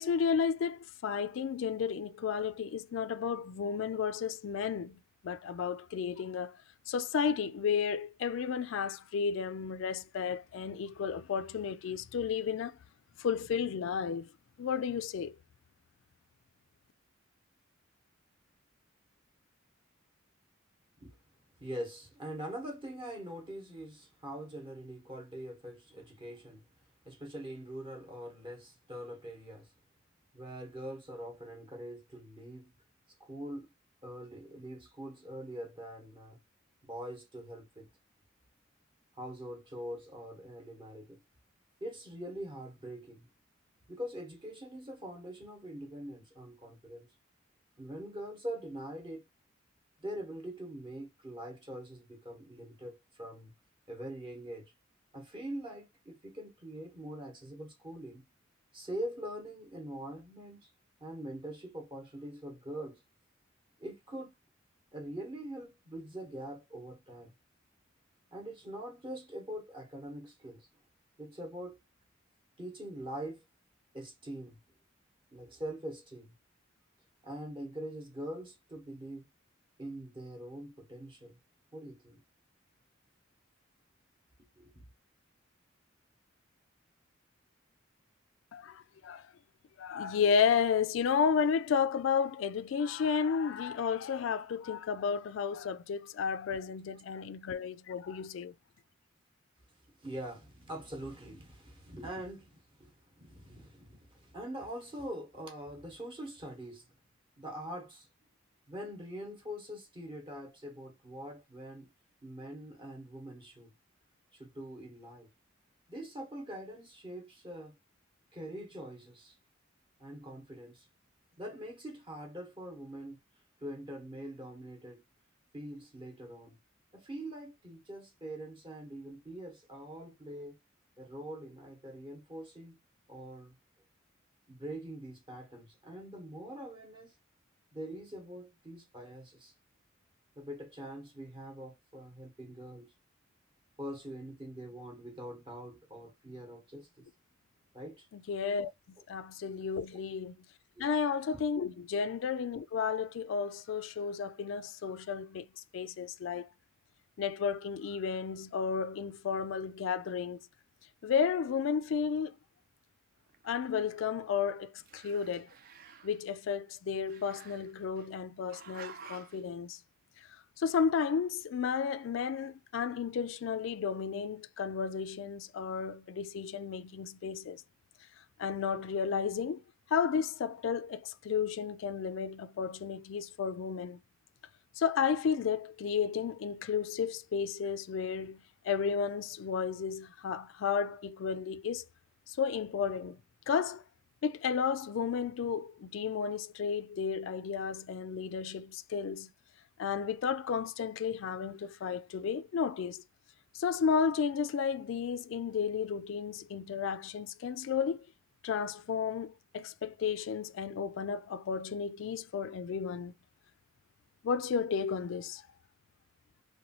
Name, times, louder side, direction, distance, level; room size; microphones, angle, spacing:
voice 1, 0.0-6.6 6.9-12.8 13.2-14.3 14.6-15.4 88.5-89.2 89.8-98.5 148.1-148.7 149.1-150.3 150.8-155.4 155.7-156.5 157.2-160.4 161.0-162.4 163.4-165.5 166.0-169.8 170.6-177.6 178.4-179.6 179.9-184.0 184.8-191.8 192.3-193.2 193.5-193.8 194.2-199.3 199.8-203.0 203.5-208.0 208.4-213.1 214.2-215.4, left 6 dB, 65° left, 0.3 m, -32 dB
voice 2, 21.6-26.6 27.0-29.7 30.3-32.7 33.2-33.7 34.0-36.4 36.8-37.9 39.1-41.2 41.8-43.3 43.9-47.1 47.8-49.2 50.0-53.5 53.9-54.7 55.1-58.3 58.7-60.7 61.0-63.0 63.8-64.3 64.9-67.3 68.3-70.7 71.2-71.8 72.6-73.4 73.9-74.6 75.3-76.3 77.2-79.3 79.8-81.4 81.7-82.2 84.6-84.8 96.5-96.6 100.0-106.9 107.4-108.1 108.7-111.9 112.2-113.7 114.3-115.3 115.9-117.8 118.3-119.4 120.0-120.9 121.4-123.2 123.6-125.0 125.5-126.6 126.9-130.6 131.0-132.8 133.1-133.5 134.5-137.1 137.7-139.5 140.4-142.9 143.8-147.0 147.7-148.1 150.7-150.9, right 1 dB, 25° right, 0.8 m, -43 dB
Growling, 163.3-164.5 164.8-166.2 167.1-168.1 168.5-169.4, right 6 dB, 45° right, 0.4 m, -52 dB
2.9 x 2.2 x 2.7 m
head